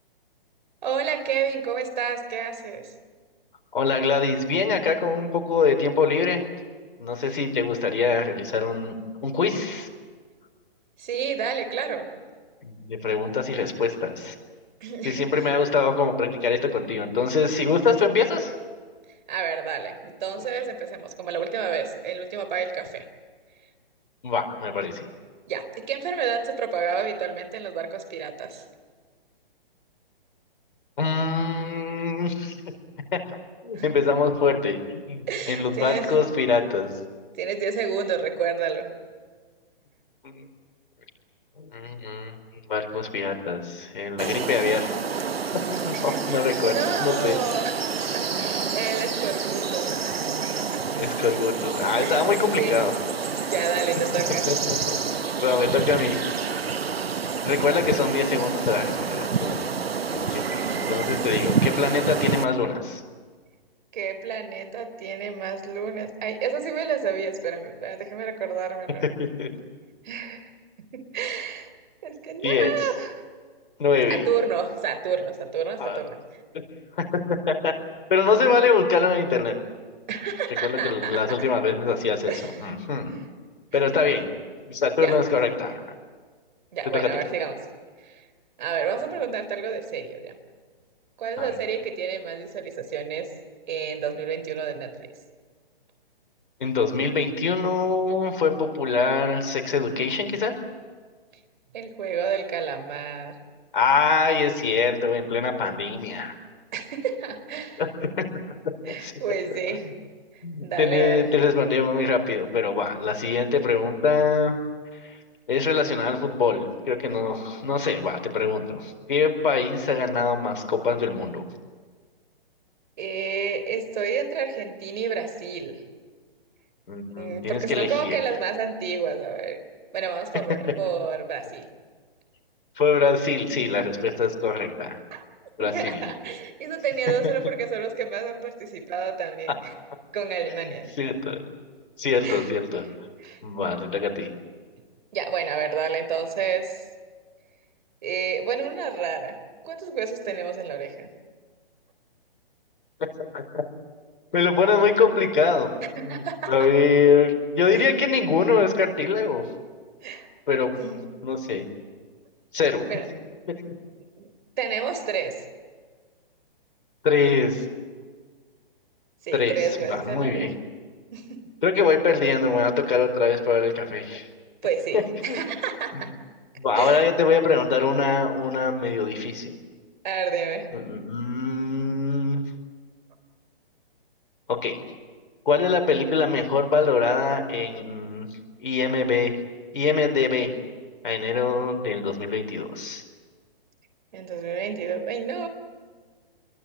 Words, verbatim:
Hola Kevin, ¿cómo estás? ¿Qué haces? Hola Gladys, bien acá con un poco de tiempo libre. No sé si te gustaría realizar un, un quiz Sí, dale, claro. de preguntas y respuestas. Que siempre me ha gustado como practicar esto contigo. Entonces, si gustas, tú empiezas. A ver, dale. Entonces empecemos, como la última vez, el último apaga el café. Va, me parece. Ya, ¿qué enfermedad se propagaba habitualmente en los barcos piratas? Mm, Empezamos fuerte. En los Tienes, barcos piratas. tienes diez segundos, recuérdalo. Mm, Barcos piratas. En la gripe aviar. No, no recuerdo, no sé. No, el escorbuto. Escorbuto. Ah, estaba muy complicado. Sí, ya, dale, te toca. Bueno, me toca a mí. Recuerda que son diez segundos para responder. Entonces te digo, ¿qué planeta tiene más lunas? ¿Qué planeta tiene más lunas? Ay, eso sí me lo sabía, espérame, espérame, déjame recordármelo. Es que no. Diez, nueve. Saturno, Saturno, Saturno, Saturno. Pero no se vale buscarlo en internet. Recuerdo que las últimas veces hacías eso. Ujú. Pero está bien. Ya, Saturno es correcta. ya, Te bueno, toca a a ti. ver, sigamos. A ver, vamos a preguntarte algo de serio ya. ¿Cuál es A la ver. serie que tiene más visualizaciones en dos mil veintiuno de Netflix? En dos mil veintiuno fue popular Sex Education, quizá. El juego del calamar. Ay, es cierto, en plena pandemia. Pues sí, dale, Te, te dale. respondí muy rápido, pero va. La siguiente pregunta es relacionada al fútbol. Creo que no, no sé, va, te pregunto. ¿Qué país ha ganado más copas del mundo? Eh, estoy entre Argentina y Brasil. Mm, Mm, Tienes Porque que son como que las elegir. más antiguas, a ver. Bueno, vamos por, por Brasil. Fue Brasil, sí, la respuesta es correcta. Brasil. Eso tenía dos solo porque son los que más han participado también con Alemania. Cierto, cierto, cierto. Va, te toca a ti. Ya, bueno, a ver, dale, entonces. Eh, bueno, una rara. ¿Cuántos huesos tenemos en la oreja? Me lo pones muy complicado. A ver, yo diría que ninguno es cartílago, pero no sé. Cero. Bueno, tenemos tres. Tres. Sí, tres Tres, va, huesos en muy la oreja. bien. Creo que voy perdiendo, me va a tocar otra vez para el café. Pues sí. Va, ahora yo te voy a preguntar una, una medio difícil. A ver, dime. Mm, ok. ¿Cuál es la película mejor valorada en I M B, I M D B a enero del dos mil veintidós? En dos mil veintidós. Ay, no.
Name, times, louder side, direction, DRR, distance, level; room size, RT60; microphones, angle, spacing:
voice 1, 0.8-2.9 11.0-12.1 14.8-15.5 19.3-23.1 25.5-28.6 33.7-33.8 35.3-36.2 37.4-38.9 45.9-50.8 52.0-52.2 52.5-52.8 53.5-54.5 60.5-60.8 63.9-69.0 70.0-70.5 70.9-71.7 72.0-73.2 74.1-76.2 80.1-81.2 82.3-82.7 83.1-83.3 83.9-84.0 85.0-85.2 86.7-87.6 88.0-88.2 88.6-90.4 91.2-93.3 93.7-94.9 101.7-103.3 106.7-107.8 108.9-109.9 110.3-111.3 123.0-125.8 127.1-129.6 129.9-131.7 135.1-135.2 135.6-139.7 140.1-140.9 142.2-142.5 143.2-143.4 145.1-146.8 148.0-149.4 149.6-151.1 156.0-156.7 157.7-157.9 160.0-160.3 160.8-161.0 162.9-163.1 164.2-164.3 164.6-165.4 169.2-170.5 171.1-171.4 174.6-176.1 176.7-177.0 180.0-180.7 194.1-195.5, right 7 dB, 50° right, 10 dB, 3.8 m, -29 dB
voice 2, 3.7-6.4 7.0-8.9 9.2-9.9 12.6-14.3 15.0-18.5 24.2-25.1 31.0-32.5 33.1-33.2 33.6-36.9 40.2-40.3 41.6-42.4 42.7-44.9 45.8-47.4 48.4-48.5 51.0-52.9 53.8-53.9 54.5-55.0 55.4-56.2 57.4-59.7 60.1-63.0 69.2-69.5 72.4-72.7 73.8-74.3 75.8-76.0 77.5-77.7 78.1-79.6 80.6-83.1 83.7-84.3 84.7-85.8 86.9-87.1 91.4-91.5 96.6-100.5 103.7-106.3 107.8-107.9 108.2-108.3 108.8-109.1 109.8-109.9 110.4-114.6 115.5-121.4 126.9-128.2 132.8-135.0 135.6-136.1 141.0-141.5 142.0-142.8 143.4-144.3 153.3-153.6 154.3-155.7 155.9-159.4 160.5-160.7 161.2-161.6 162.5-162.8 167.0-167.6 169.3-169.5 169.9-170.5 171.6-174.2 174.9-175.4 175.9-176.0 176.6-179.5 180.7-182.4 184.5-184.7 185.5-188.3 188.6-189.3 189.7-190.5 191.0-193.0, left 5 dB, 60° left, 5 dB, 4.7 m, -23 dB
sound 1, 44.2-62.4, right 6 dB, 85° right, 1.2 m, -28 dB
28.0 x 22.5 x 9.0 m, 1.5 s
hypercardioid pair, 140°, 29 cm